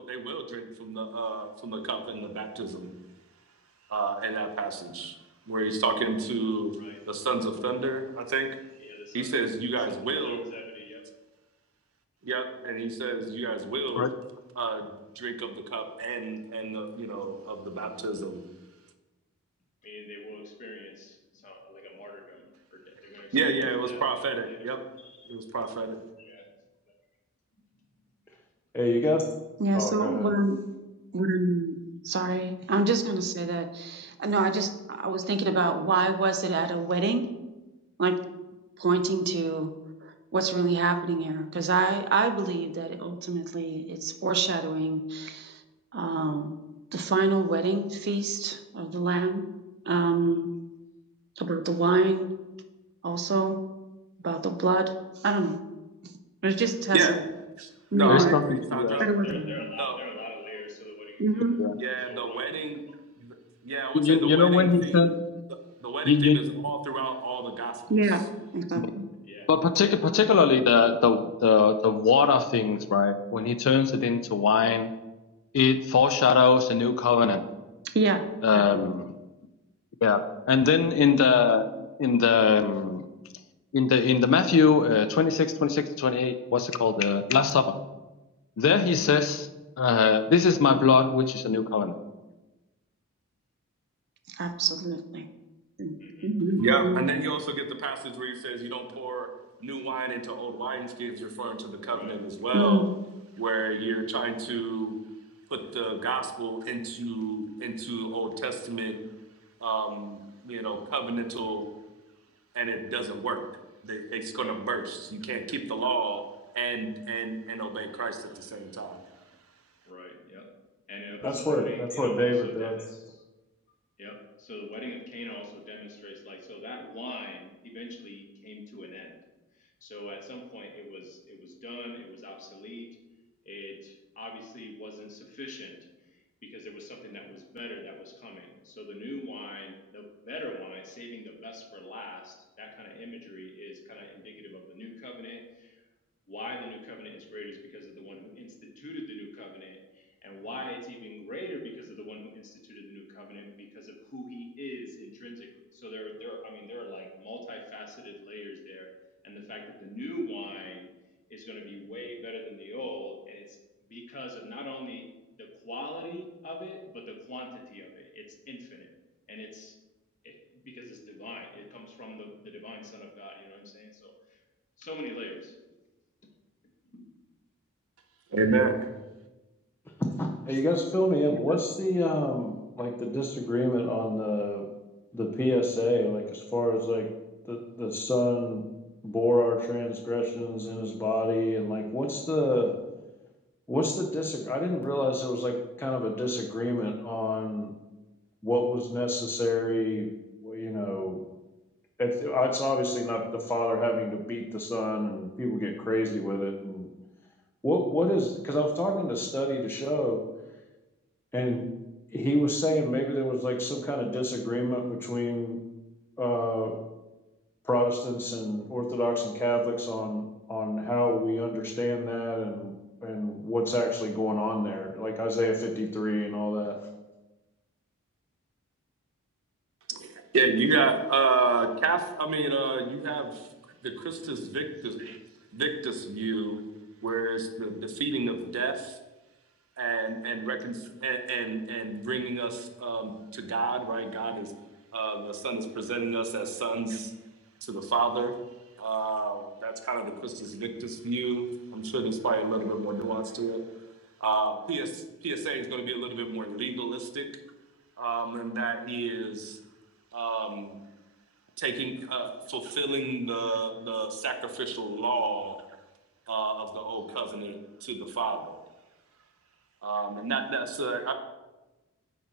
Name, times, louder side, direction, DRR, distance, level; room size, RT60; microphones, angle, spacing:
voice 1, 0.0-2.9 3.9-5.1 5.5-6.7 7.1-8.5 9.1-10.4 12.2-14.1 14.6-18.4 23.3-24.8 25.3-26.0 56.9-57.2 57.6-59.0 59.8-60.0 61.7-62.8 63.2-63.3 63.6-65.2 65.8-68.0 96.6-99.3 99.6-102.8 103.4-105.0 105.5-109.0 109.6-111.7 112.5-113.4 113.8-116.2 116.5-119.0 178.3-178.9 229.9-233.5 233.8-235.2 235.5-236.6 237.0-239.0 239.8-244.5 244.9-247.1 247.6-248.3 248.8-253.6 254.2-257.3 258.0-259.6 260.1-260.8 261.6-265.6 266.3-268.6 269.8-271.1, right 4 dB, 85° right, 8 dB, 0.7 m, -30 dB
voice 2, 8.8-9.3 10.1-11.0 19.8-24.6 25.0-25.4 26.2-26.5 58.9-61.6 62.1-62.4 69.3-69.5 80.8-80.9 96.0-96.3 101.9-102.2 114.3-114.6 119.9-120.5 120.9-123.2 124.0-129.2 129.6-132.9 133.4-135.8 136.4-145.8 146.3-158.9 159.2-160.9 161.3-163.6 163.9-165.0 165.4-168.9 169.3-169.7 170.2-170.4 170.6-174.1 174.8-175.5 176.9-177.1, left 1 dB, 35° left, 2 dB, 1.0 m, -42 dB
voice 3, 28.7-29.2 29.7-30.3 121.2-122.8 180.2-184.6 185.1-187.1 187.4-188.7 189.0-192.7 193.7-197.7 198.4-200.1 200.4-201.2 202.0-206.9 207.6-210.2 211.3-211.6 212.1-215.6 216.2-216.7 217.7-222.7 223.0-226.8, left 1 dB, 10° left, 0 dB, 0.5 m, -28 dB
voice 4, 29.6-30.6 31.1-31.8 32.0-37.3 38.0-38.2 38.8-39.7 40.0-45.6 45.9-46.5 46.9-49.5 49.9-50.5 51.4-52.3 53.0-53.6 54.2-54.9 55.2-55.6 56.0-56.1 56.4-57.2 57.9-58.4 59.0-59.5 61.2-61.5 67.9-68.2 68.5-69.1 77.8-78.2 78.5-78.9 94.4-95.3 95.8-96.0 96.2-97.1 102.5-102.9 181.3-181.4, right 3 dB, 50° right, 9 dB, 0.5 m, -26 dB
voice 5, 58.1-58.4 58.7-59.0 61.6-61.7 63.9-65.1 66.0-66.4 69.5-74.9 75.5-77.4 78.4-79.1 80.0-81.7 82.0-83.1 83.7-87.8 88.6-89.5 89.8-91.9, left 6 dB, 75° left, 12 dB, 0.4 m, -21 dB
8.8 x 4.2 x 4.0 m, 1.1 s
head